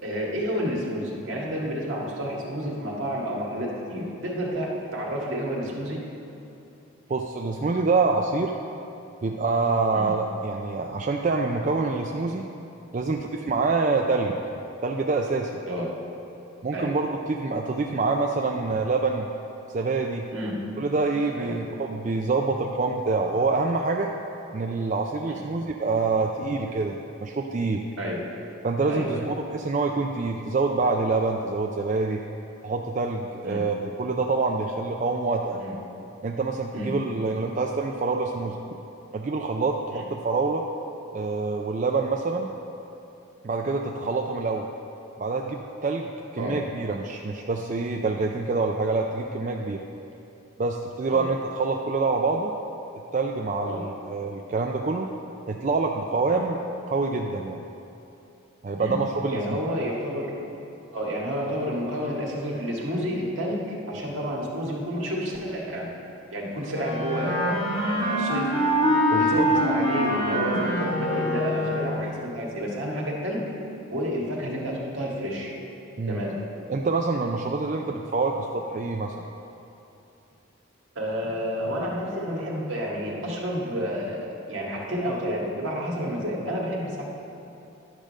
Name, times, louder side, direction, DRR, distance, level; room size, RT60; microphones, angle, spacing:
voice 1, 0.0-6.0 9.9-10.1 15.7-15.9 16.7-16.9 20.3-20.6 21.4-21.6 25.3-25.4 28.0-28.2 28.9-29.3 33.4-33.6 35.6-35.7 36.7-36.9 46.4-46.6 51.1-51.3 53.7-53.8 56.3-56.4 58.8-59.0 59.3-60.4 60.9-65.9 66.3-68.6 69.1-73.5 73.9-75.5 76.1-76.4 81.0-87.0, equal, 70° right, -3 dB, 1.8 m, -30 dB
voice 2, 7.1-8.5 9.2-12.5 12.9-14.3 14.8-15.5 16.6-19.3 19.7-20.3 20.8-24.1 24.5-27.8 28.6-32.2 32.6-35.6 36.2-38.6 39.1-40.6 41.1-42.5 43.4-44.7 45.2-49.8 50.6-52.5 53.1-55.1 55.5-56.6 56.9-57.6 58.6-59.6 69.1-69.4 76.0-76.2 76.7-79.2, right 3 dB, 40° right, 1 dB, 0.4 m, -26 dB
Wind instrument woodwind instrument, 66.7-72.1, equal, 15° left, 2.1 m, -24 dB
10.5 x 5.1 x 6.4 m, 2.9 s
head